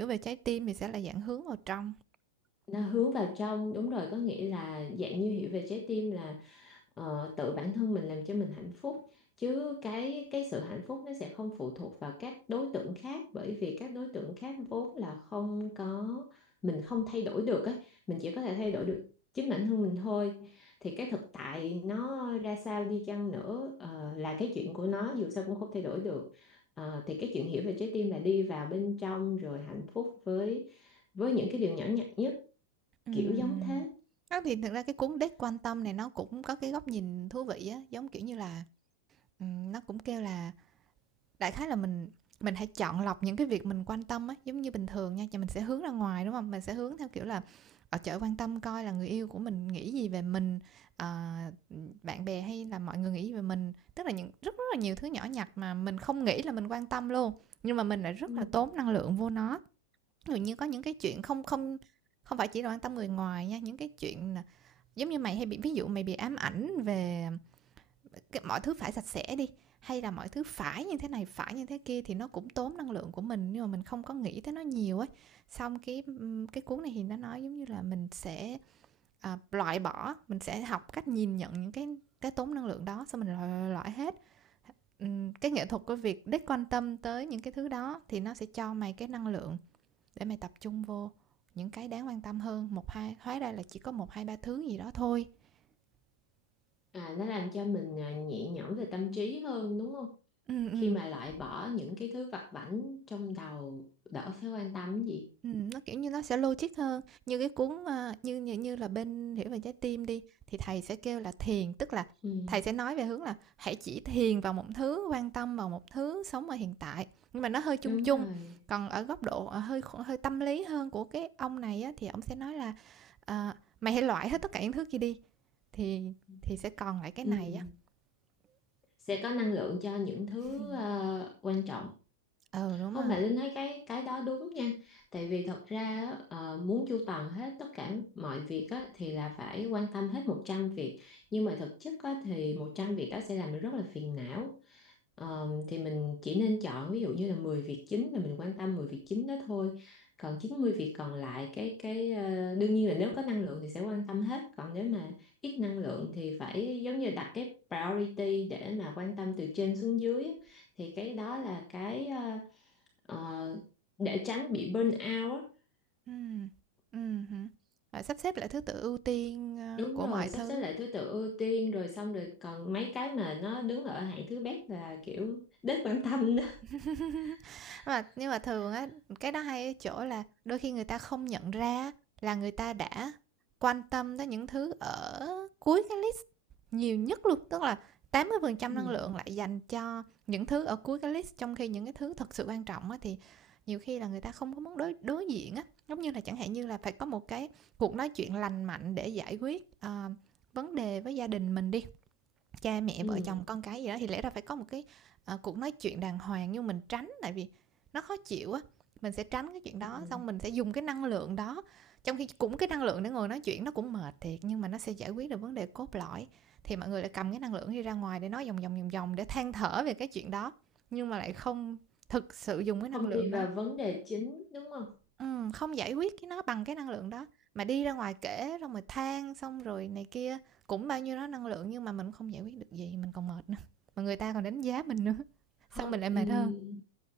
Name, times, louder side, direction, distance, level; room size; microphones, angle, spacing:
voice 1, 0.0-1.9 33.1-33.8 34.3-38.6 39.4-40.5 41.4-42.1 42.4-57.3 57.6-59.6 60.3-61.8 62.3-64.4 65.0-67.4 68.3-69.5 69.8-78.6 79.2-84.1 85.0-89.6 90.2-91.1 91.6-95.3 100.5-101.0 105.4-110.2 110.5-112.1 112.5-117.1 117.3-118.3 118.7-123.5 123.8-125.2 125.7-126.1 126.4-127.6 130.6-130.8 132.5-133.2 166.1-166.5 166.9-167.5 167.9-170.7 176.7-181.9 182.2-183.2 183.6-186.1 186.7-197.5 197.8-200.2 200.5-201.9 202.6-207.5 207.9-208.6 209.0-216.3 216.6-220.5 220.9-221.8 222.1-223.5 225.2-227.3 227.6-230.4 230.7-233.6 234.0-235.2 235.7-236.5, right 10 dB, 20° right, 0.4 m, -35 dB
voice 2, 2.7-19.1 19.3-32.4 33.1-33.9 58.3-58.5 96.9-100.1 100.8-105.3 112.2-112.6 117.8-118.5 126.3-126.4 127.2-127.7 129.0-131.9 132.7-162.7 163.1-163.6 164.0-165.5 169.8-176.5 177.2-177.3 177.6-177.9 188.7-189.1 203.0-203.4 209.9-210.2 222.9-224.9 235.7-236.8, left 4 dB, 10° left, 1.4 m, -35 dB
13.0 x 9.2 x 3.3 m
supercardioid pair, 170°, 0 cm